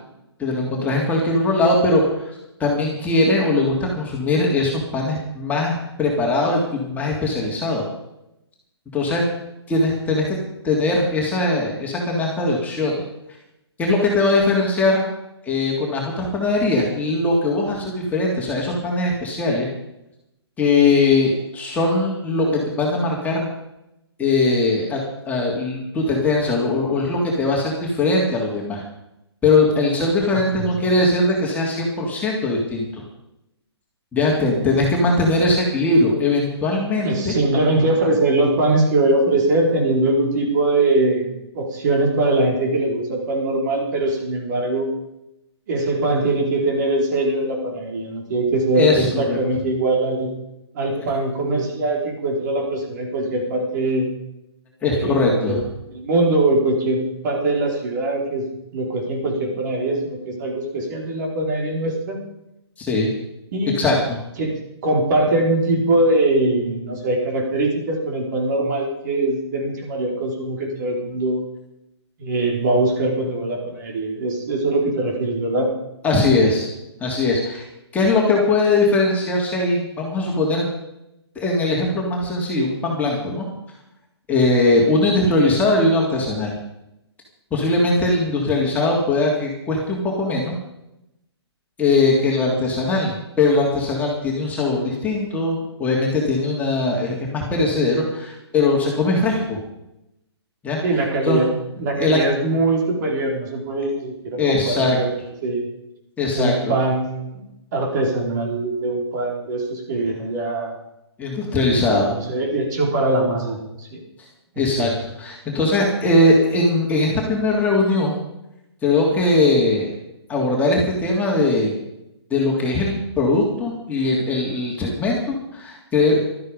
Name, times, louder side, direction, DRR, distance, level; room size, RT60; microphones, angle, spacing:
voice 1, 0.4-2.3 2.6-7.8 8.9-9.2 9.7-10.2 10.6-12.9 13.8-15.1 15.4-19.7 20.6-23.5 24.2-25.0 25.3-28.8 29.4-33.0 34.1-37.3 48.8-49.4 51.0-51.1 54.8-55.6 62.8-63.1 63.8-64.2 76.0-76.7 77.0-77.6 77.9-80.7 81.3-83.5 84.3-86.5 87.5-90.5 91.8-99.6 100.6-100.8 101.2-101.4 101.9-102.2 104.4-105.0 106.2-106.7 111.2-112.1 114.6-114.9 115.2-118.2 118.8-120.0 120.3-121.8 122.3-126.2, left 2 dB, 10° left, -2 dB, 3.1 m, -20 dB
voice 2, 30.3-30.7 37.0-41.3 41.5-44.9 45.7-50.3 50.7-54.1 54.8-55.6 55.9-58.4 58.7-62.2 63.5-63.8 64.4-71.4 72.2-75.7 100.8-101.5 101.8-105.2 105.4-105.7 106.3-107.4 107.7-110.7 111.8-114.0 114.6-114.9, right 2 dB, 40° right, 1 dB, 4.7 m, -22 dB
15.5 x 13.0 x 5.3 m, 0.86 s
figure-of-eight pair, 130°, 14 cm